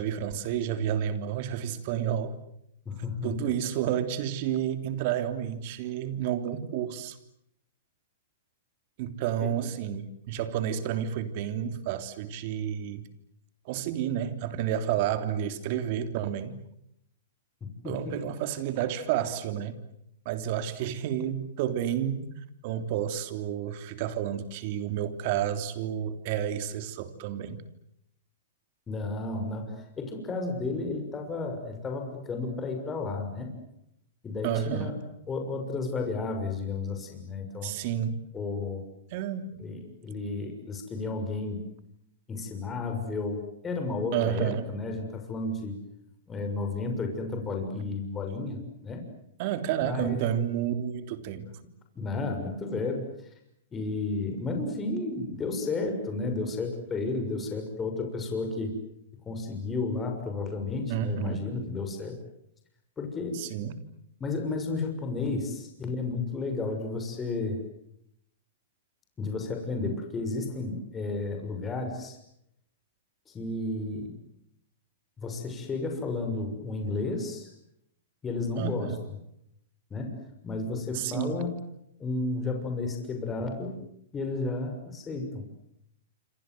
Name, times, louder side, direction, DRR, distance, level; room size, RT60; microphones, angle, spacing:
voice 1, 0.0-2.4 3.2-7.2 9.0-13.1 13.6-16.6 17.8-19.8 20.2-27.6 34.4-35.0 37.6-38.2 39.1-39.6 44.1-44.7 49.4-51.5 60.9-61.5 63.3-63.8 78.6-79.0 80.9-81.5, right 10 dB, 50° right, 9 dB, 3.3 m, -30 dB
voice 2, 2.8-3.4 9.4-9.5 17.8-18.1 28.9-33.5 34.2-34.9 35.3-37.7 38.3-38.8 39.6-41.6 42.3-45.8 46.3-49.0 49.8-50.2 51.9-53.1 53.7-58.7 59.2-62.2 63.0-63.4 64.2-67.6 69.2-72.2 73.3-74.1 75.2-77.5 78.2-79.2 79.9-81.5 82.0-83.8 84.1-85.4, left 3 dB, 20° left, 4 dB, 6.5 m, -32 dB
27.5 x 26.5 x 7.9 m, 0.76 s
hypercardioid pair, 125°, 0 cm